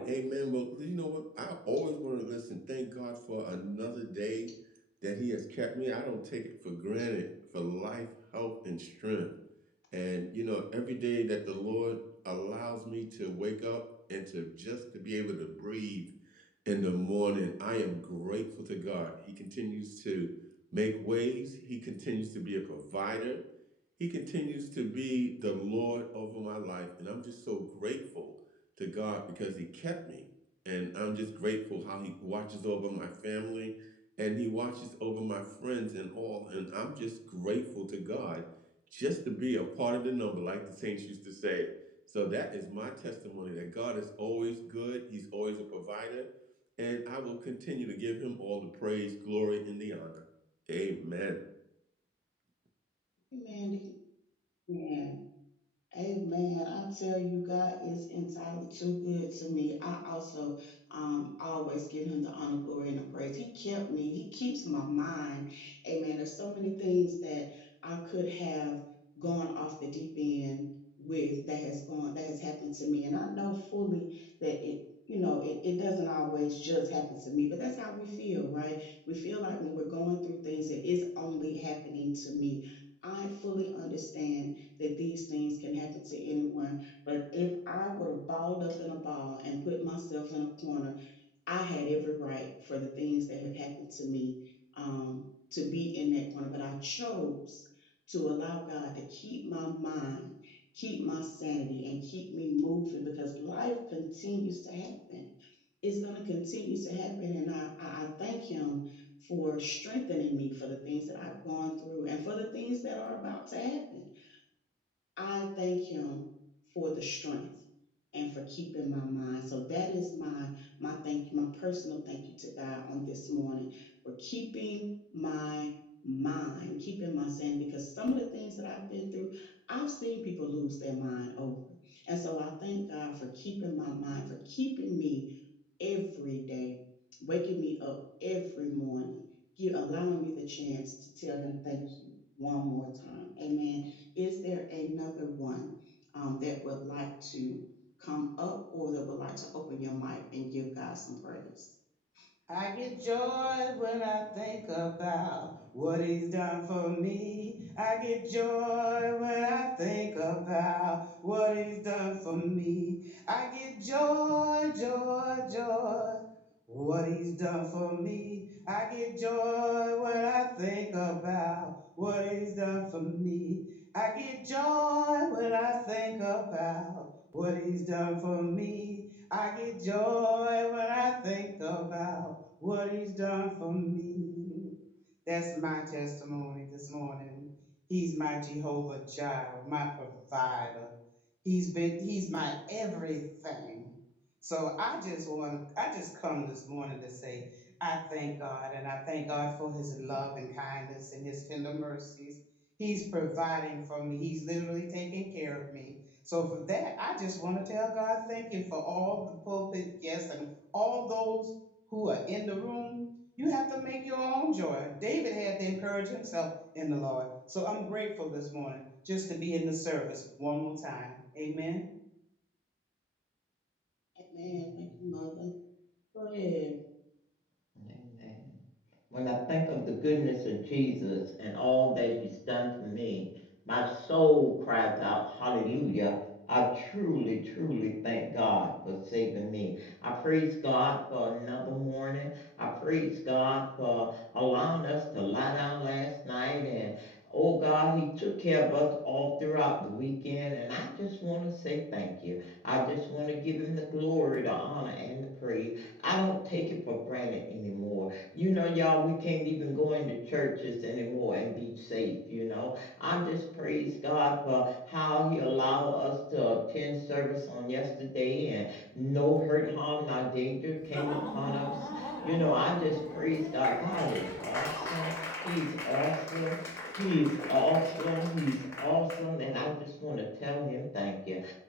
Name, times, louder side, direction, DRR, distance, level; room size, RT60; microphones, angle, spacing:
voice 1, 0.0-4.5 5.0-7.2 7.5-8.0 8.3-9.3 9.9-12.0 12.2-13.8 14.1-16.1 16.7-20.3 20.7-23.4 24.0-28.3 28.8-30.2 30.7-33.7 34.2-38.4 38.9-41.7 42.1-46.3 46.8-50.2 50.7-51.4, right 1 dB, 50° right, 5 dB, 0.4 m, -36 dB
voice 2, 53.3-53.9 54.7-55.2 55.9-68.8 69.2-70.7 71.0-74.8 75.1-91.1 91.5-94.4 94.8-97.6 98.1-105.5 105.8-114.4 115.2-116.2 116.8-117.5 118.1-125.7 126.0-135.3 135.8-136.8 137.2-139.2 139.6-145.7 146.1-147.6 148.0-151.7 152.2-152.3 224.3-225.5 226.1-226.7, left 2 dB, 80° left, -2 dB, 0.5 m, -36 dB
voice 3, 152.5-166.2 166.7-171.7 172.0-173.6 173.9-177.1 177.3-179.0 179.3-182.3 182.6-184.7 185.3-187.5 187.9-190.9 191.4-193.9 194.4-197.4 197.8-202.3 202.8-205.9 206.3-210.4 210.7-211.5 211.9-213.0 213.4-216.5 216.7-221.8, left 1 dB, 15° right, -1 dB, 0.8 m, -34 dB
voice 4, 227.8-228.5 229.1-233.3 233.7-236.1 236.5-276.5 277.0-281.5, left 1 dB, 40° left, -4 dB, 0.7 m, -31 dB
Laughter / Applause, 270.8-279.2, left 1 dB, 15° left, 0.5 m, -39 dB
4.0 x 3.0 x 2.9 m, 0.77 s
head